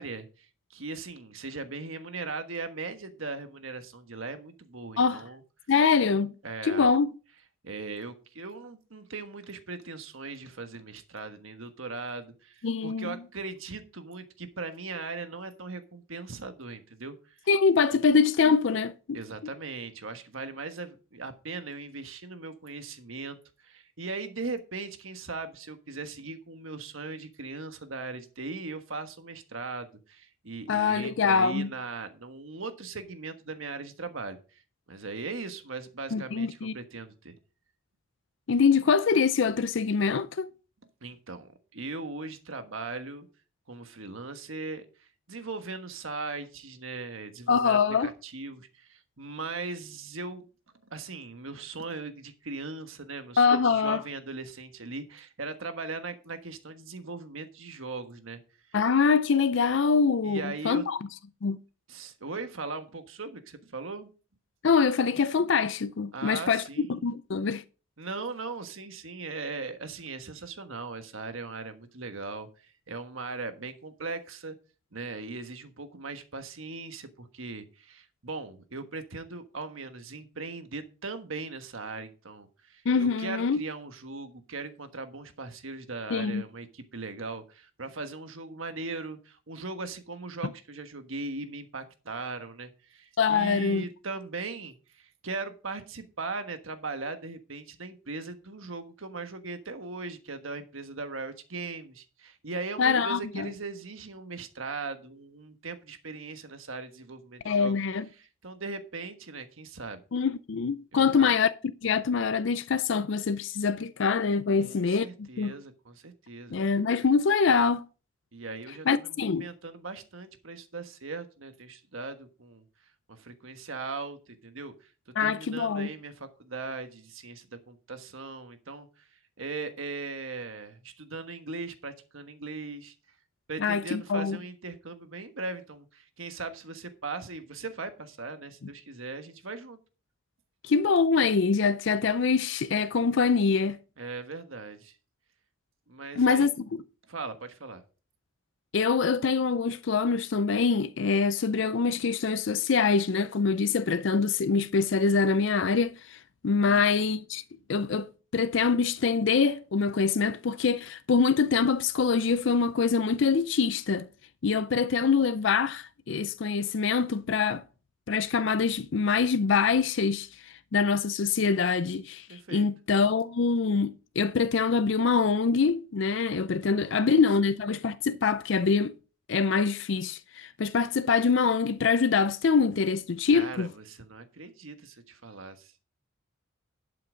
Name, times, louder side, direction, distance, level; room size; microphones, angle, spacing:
voice 1, 0.0-5.4 6.4-6.9 7.6-17.4 17.9-18.0 19.1-34.6 34.9-37.3 41.0-43.3 43.7-50.5 50.8-58.4 58.7-58.8 60.2-60.9 61.9-64.1 66.1-67.0 68.0-74.5 74.9-107.8 108.1-110.0 110.9-111.3 114.5-116.6 118.3-122.6 123.1-132.9 133.5-139.8 144.0-145.0 145.9-146.5 147.0-147.8 156.6-156.8 172.3-172.7 176.6-177.3 183.3-185.7, right 3 dB, 80° right, 1.4 m, -39 dB
voice 2, 5.7-6.3 6.6-7.1 12.6-13.1 17.5-19.2 30.7-31.7 36.1-36.7 38.5-40.5 47.5-48.1 53.4-54.0 58.7-61.0 61.4-61.6 64.6-66.6 66.9-67.6 82.9-83.6 86.1-86.4 93.2-93.9 102.8-103.5 107.4-108.1 110.1-111.5 111.8-115.0 115.4-115.5 116.5-117.8 118.9-119.5 125.2-125.9 133.6-134.4 140.6-143.8 146.2-146.5 148.7-157.4 157.7-164.1 164.4-167.6 168.1-178.9 179.3-183.7, left 5 dB, 65° left, 0.4 m, -24 dB
11.5 x 5.8 x 5.0 m
head